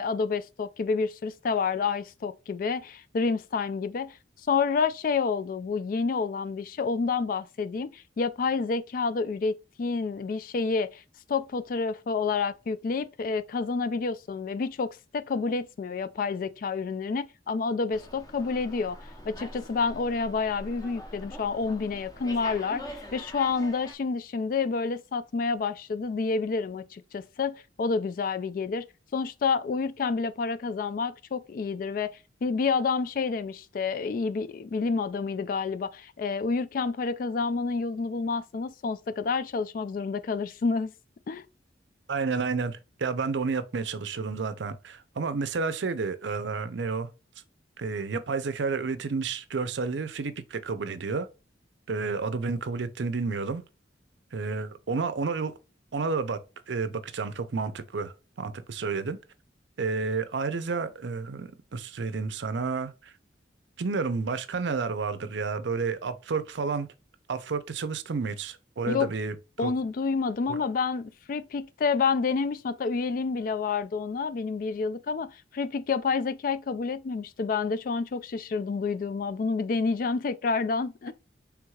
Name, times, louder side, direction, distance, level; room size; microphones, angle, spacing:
voice 1, 0.0-4.2 4.5-11.0 11.3-19.0 19.2-28.9 29.1-32.1 32.4-40.9 41.3-41.5 68.9-69.1 69.6-81.1, left 4 dB, 50° left, 0.3 m, -29 dB
Slam, 17.9-23.9, equal, 20° left, 0.8 m, -43 dB
voice 2, 42.1-47.1 47.8-51.3 51.9-53.6 54.3-55.6 55.9-56.4 56.7-59.2 59.8-63.1 63.8-66.9 67.3-69.4 69.6-69.7 70.5-70.6, right 4 dB, 75° right, 0.5 m, -30 dB
4.7 x 3.5 x 2.3 m
head